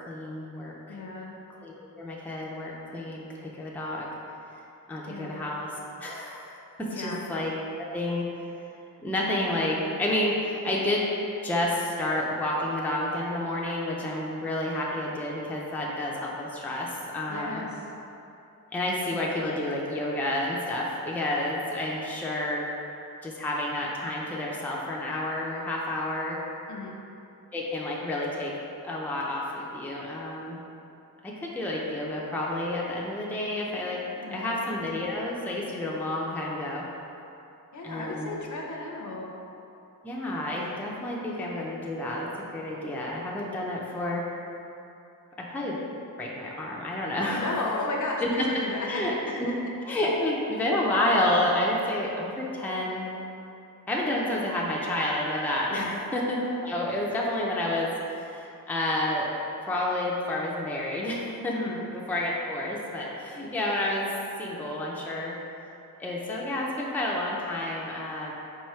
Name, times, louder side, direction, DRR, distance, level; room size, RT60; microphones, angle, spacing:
voice 1, 0.0-1.0 1.6-4.1 4.5-4.6 4.9-5.7 6.0-6.5 6.8-7.5 7.8-8.2 9.0-11.1 11.4-17.6 18.7-22.7 23.2-26.4 27.5-28.5 28.8-30.6 31.2-34.0 34.3-36.9 37.8-38.4 40.0-44.2 45.5-45.8 46.2-47.6 48.2-48.5 48.8-49.5 49.9-53.1 53.9-55.8 56.1-59.3 59.6-64.1 64.4-65.4 66.0-68.3, left 1 dB, 5° left, -4 dB, 0.4 m, -30 dB
voice 2, 0.9-1.3 5.0-5.5 6.9-7.3 17.3-17.8 26.7-26.9 33.9-34.5 37.7-39.3 47.2-48.9 49.5-49.7 55.7-56.0 61.4-61.9, left 2 dB, 55° left, -1 dB, 0.6 m, -34 dB
4.7 x 2.7 x 4.3 m, 2.8 s
wide cardioid pair, 160°, 35 cm